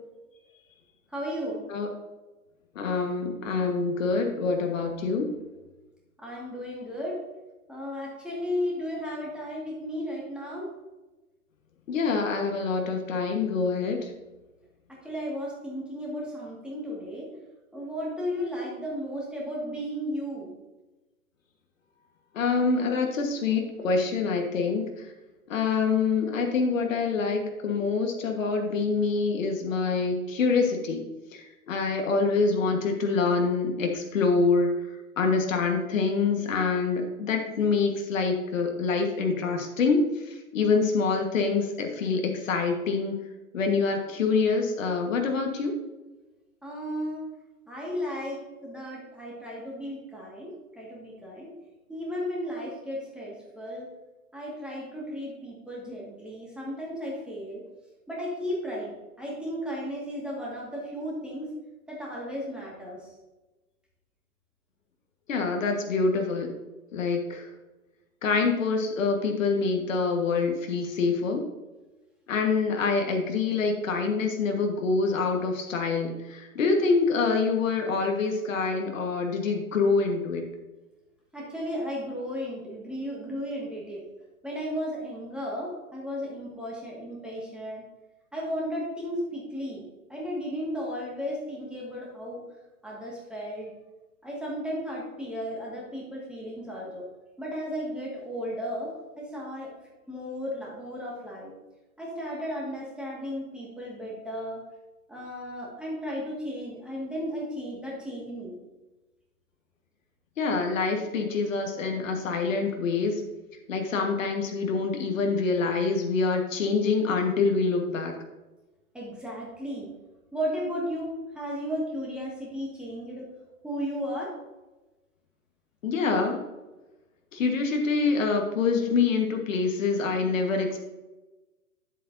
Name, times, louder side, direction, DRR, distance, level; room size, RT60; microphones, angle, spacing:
voice 1, 1.1-1.7 6.2-7.2 7.7-10.7 14.9-17.3 17.7-20.6 46.6-47.2 47.7-51.5 51.9-53.9 54.3-57.6 58.1-61.5 61.9-63.1 81.3-84.0 84.4-87.8 88.3-89.8 90.1-92.5 92.8-93.7 94.2-97.1 97.4-99.7 100.1-101.5 102.0-104.6 105.1-108.6 118.9-119.9 120.3-123.3 123.6-124.3, equal, ahead, -5 dB, 1.9 m, -34 dB
voice 2, 2.7-5.3 11.9-14.1 22.3-25.1 25.5-31.0 31.3-34.7 35.2-43.2 43.5-45.8 65.3-66.5 66.9-67.5 68.2-71.4 72.3-80.4 110.4-113.2 113.7-118.1 125.8-126.4 127.3-130.7, left 4 dB, 60° left, 3 dB, 1.6 m, -26 dB
10.0 x 7.9 x 2.7 m, 1.1 s
figure-of-eight pair, 120°, 44 cm